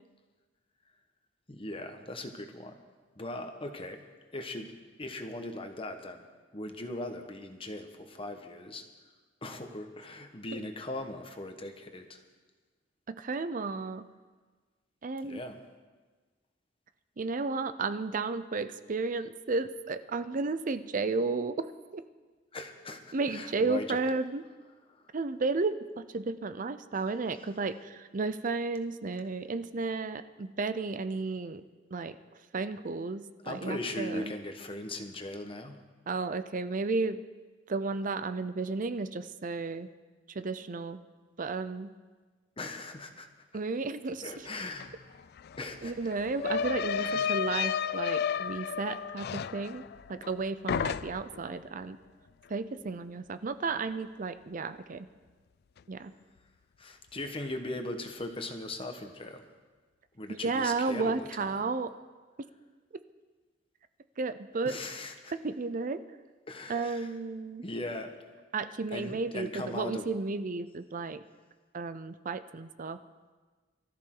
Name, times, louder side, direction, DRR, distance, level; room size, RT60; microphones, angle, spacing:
voice 1, 1.5-2.8 3.1-4.0 4.3-4.7 5.0-6.3 6.5-8.8 9.4-12.2 15.2-15.6 22.5-24.1 24.9-25.0 33.4-35.8 42.6-43.3 44.2-44.9 45.6-45.9 47.0-47.3 56.8-59.4 60.2-61.6 64.6-65.3 66.5-67.1 67.6-68.1 68.9-70.1, left 2 dB, 30° left, 5 dB, 1.3 m, -39 dB
voice 2, 13.1-14.1 15.0-15.4 17.2-21.7 21.9-22.0 23.1-24.4 25.1-31.6 31.9-32.2 32.5-34.3 36.1-37.2 37.7-39.9 40.3-41.0 41.4-41.9 43.5-44.2 45.8-49.8 50.1-52.0 52.5-55.1 55.9-56.1 60.3-61.9 64.2-64.8 65.4-66.0 66.7-67.6 68.5-71.2 71.7-73.0, right 3 dB, 45° right, 12 dB, 0.6 m, -33 dB
sound 1, 44.8-44.9 45.1-50.4 50.7-51.4, left 7 dB, 55° left, 0.3 m, -32 dB
23.5 x 13.5 x 3.9 m, 1.4 s
head